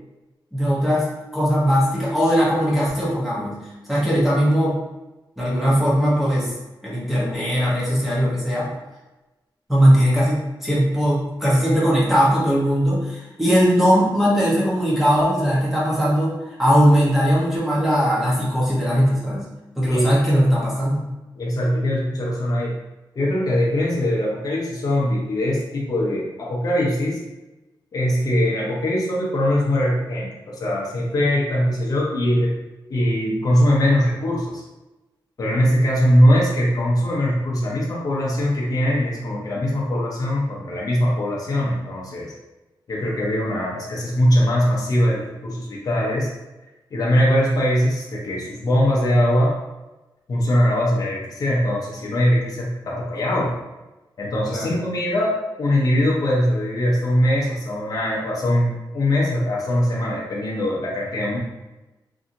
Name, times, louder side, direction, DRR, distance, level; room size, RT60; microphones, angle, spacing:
voice 1, 0.5-1.1 1.3-3.6 3.9-4.8 5.4-6.5 6.8-8.6 9.7-16.3 16.6-19.4 19.7-21.0 54.5-54.7, equal, ahead, -8 dB, 0.8 m, -19 dB
voice 2, 21.4-22.8 23.2-27.2 27.9-32.6 32.9-34.6 35.4-42.3 42.9-46.3 46.9-49.5 50.3-53.6 54.2-61.4, equal, 50° left, -4 dB, 0.6 m, -21 dB
2.7 x 2.6 x 2.5 m, 1.0 s
wide cardioid pair, 160°, 8 cm